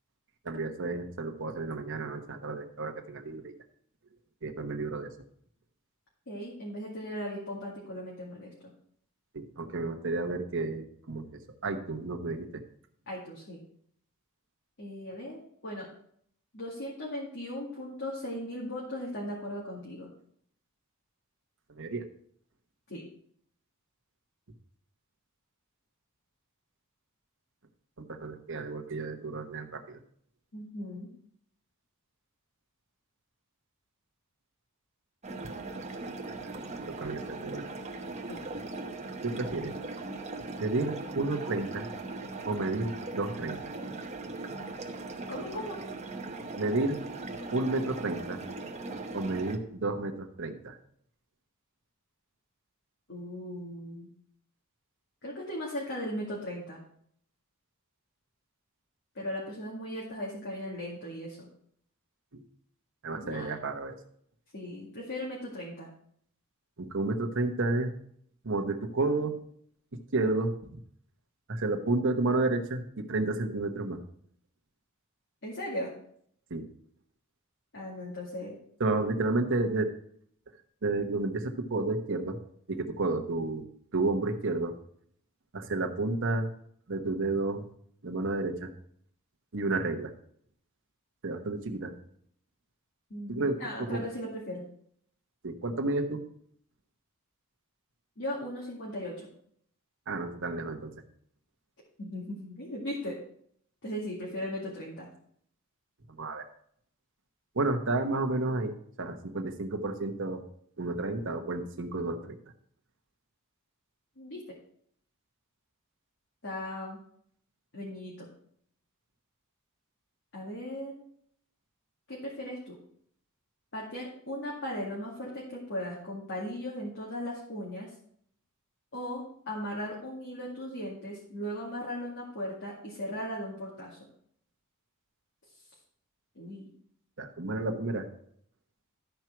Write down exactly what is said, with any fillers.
También eso se lo puedo hacer en la mañana, noche, en la tarde, a la hora que tenga libre y ya. Y después me libro de eso. Ok, en vez de tener el avispón particularmente molesto. Sí, aunque me gustaría ver que, como que eso. iTunes, ¿no me dijiste? Ay, tú sí. Eh, a ver, bueno, doscientos veintiuno punto seis mil votos están de acuerdo contigo. La mayoría. Sí. Son personas que, al igual que yo, de tu orden rápido. Ujú. Totalmente. ¿Qué prefieres? ¿Medir uno treinta o medir dos treinta? ¿Cómo, cómo? ¿Medir un metro treinta o medir dos metros treinta? Uh, creo que estoy más cerca del metro treinta. Pero las personas muy altas a veces caminan lento y eso. Además sería ya raro eso. Sí, prefiero el metro treinta. Aunque un metro treinta es como de tu codo izquierdo hacia la punta de tu mano derecha y treinta centímetros más. ¿En serio? Sí. Ah, no, entonces. So, literalmente, de- desde donde empieza tu codo izquierdo, y que tu codo, tu, tu hombro izquierdo, hacia la punta de tu dedo de mano derecha y una regla. O sea, bastante chiquita. Yo mm, creo que No, creo que sí lo prefiero. sí. ¿Cuánto mides tú? Yo, uno cincuenta y ocho. Ah, no, está tan lejos entonces. ¿Viste? Entonces sí, prefiero el metro treinta. Vamos a ver. Bueno, está más o menos ahí. O sea, cincuenta y cinco por ciento uno treinta o cuarenta y cinco dos treinta. ¿Viste? Está reñidito. A ver, ¿qué prefieres tú? ¿Patear una pared lo más fuerte que puedas con palillos en todas las uñas? ¿O amarrar un hilo en tus dientes, luego amarrarlo en una puerta y cerrarla de un portazo? Uy. O sea, ¿cómo era la primera?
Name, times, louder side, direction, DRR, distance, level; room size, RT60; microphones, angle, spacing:
voice 1, 0.4-3.5 4.4-5.1 9.3-12.5 21.7-22.0 28.0-30.0 36.4-36.5 36.9-37.6 39.2-39.7 40.6-41.9 42.4-43.6 46.6-47.0 47.5-48.4 49.1-50.8 62.3-62.4 63.0-64.0 66.8-67.9 68.4-69.3 69.9-70.8 71.5-74.0 76.5-76.7 78.8-79.9 80.8-82.4 82.7-83.7 83.9-84.7 85.5-86.5 86.9-87.6 88.0-88.7 89.5-90.1 91.2-91.9 93.3-94.0 95.4-96.2 100.1-100.9 106.1-106.5 107.5-110.4 110.8-112.4 137.2-138.1, right 2 dB, 60° right, 5 dB, 1.1 m, -31 dB
voice 2, 6.3-8.7 13.1-13.6 14.8-15.9 16.5-20.1 22.9-23.0 30.5-31.1 38.3-38.4 45.3-45.8 53.1-54.1 55.2-56.8 59.1-61.5 63.1-63.5 64.5-65.9 75.4-75.9 77.7-78.6 93.1-94.6 98.2-99.3 102.0-103.2 103.8-105.1 114.2-114.4 116.4-117.0 117.7-118.3 120.3-120.9 122.1-122.8 123.7-127.9 128.9-134.1 136.4-136.7, left 1 dB, 55° left, -4 dB, 2.1 m, -37 dB
sound 1, 35.2-49.6, right 3 dB, 30° right, 1.0 m, -39 dB
12.5 x 4.6 x 6.0 m, 0.65 s
head